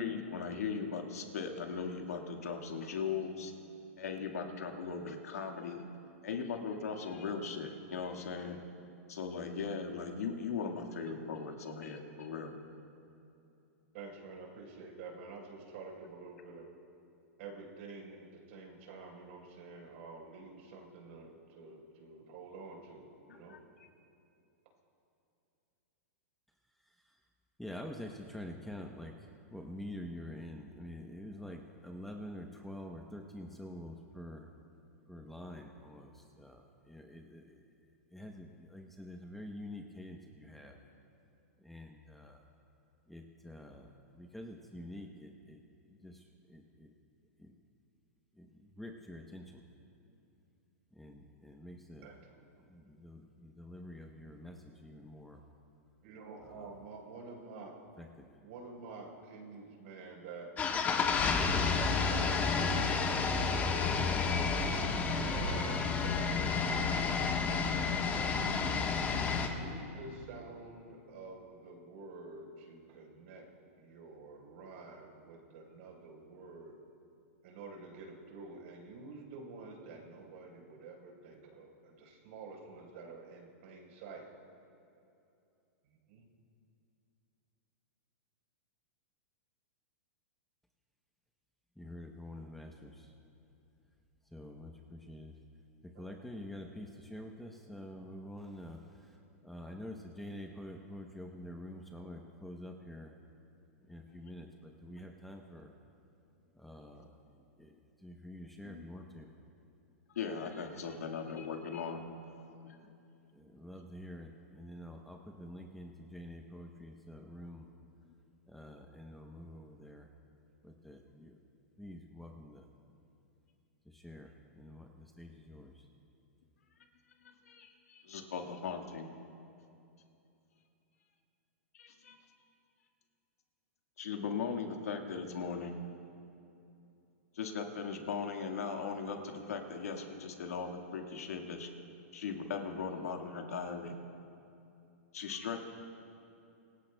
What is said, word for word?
When I hear you about to spit, I know you about to drop some jewels, and you about to drop a little bit of comedy, and you about to drop some real shit. You know what I'm saying? So like, yeah, like you, you one of my favorite poets on here for real. Thanks, man. I appreciate that, man. I just try to give a little bit of everything at the same time, you know what I'm saying? Uh, leave you something to to to hold on to, you know? Yeah, I was actually trying to count like what meter you're in. I mean, it was like eleven or twelve or thirteen syllables per per line almost. Uh, you know, it, it it has a, like I said, there's a very unique cadence that you have, and uh, it uh, because it's unique, it, it just it, it it it grips your attention, and, and it makes the, the the delivery of your message even more. You know, um, uh, one of my effective. One of my kings, man, that the sound of the word to connect your rhyme with another word in order to get them through, and use the ones that nobody would ever think of, and the smallest ones that are in plain sight. Mhm. You heard it from one of the masters. So much appreciated. The Collector, you got a piece to share with us? Uh, move on. Uh, uh, I noticed that J and A Poetry opened their room, so I'm going to close up here in a few minutes. But do we have time for uh, it, for you to share if you want to? Yeah, I got something I've been working on. I'd love to hear it. And then I'll, I'll put the link into J and A Poetry's uh, room, uh, and it'll move over there. But the, you, please welcome to to share, and what the stage is yours. This is called The Haunting. She's bemoaning the fact that it's morning. Just got finished boning and now owning up to the fact that yes, we just did all the freaky shit that she, she ever wrote about in her diary. She's stressed.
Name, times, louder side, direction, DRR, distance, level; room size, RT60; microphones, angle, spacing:
voice 1, 0.0-3.5 4.0-5.8 6.2-8.6 9.1-12.5 23.3-23.6 104.1-104.2 108.6-109.2 110.2-112.8 127.5-129.1 131.7-132.2 134.0-135.7 137.4-141.7 142.1-143.9 145.1-145.6, left 5 dB, 90° left, 3 dB, 1.8 m, -39 dB
voice 2, 13.9-16.6 17.4-23.6 52.0-52.4 56.0-57.8 58.4-60.5 62.0-68.4 69.3-73.5 73.8-76.7 77.4-84.3 85.9-86.2 95.9-96.3, right 3 dB, 55° right, -1 dB, 4.3 m, -49 dB
voice 3, 27.6-29.1 29.5-34.5 35.1-36.1 36.4-37.4 38.1-40.8 41.6-42.4 43.1-43.9 44.2-45.6 46.0-46.2 46.5-46.9 47.4-47.5 48.4-48.5 48.8-49.6 51.0-52.1 52.7-55.4 56.5-56.7 58.0-58.2 91.8-93.1 94.3-95.3 95.8-98.8 99.4-103.1 103.9-105.7 106.6-107.1 107.6-107.7 108.0-109.3 113.4-117.7 118.5-120.1 120.6-121.3 121.8-122.6 123.9-125.7, left 1 dB, ahead, 2 dB, 0.8 m, -47 dB
sound 1, 60.6-69.5, left 5 dB, 20° left, 1.2 m, -30 dB
26.0 x 19.0 x 2.3 m, 2.8 s
hypercardioid pair, 140°, 8 cm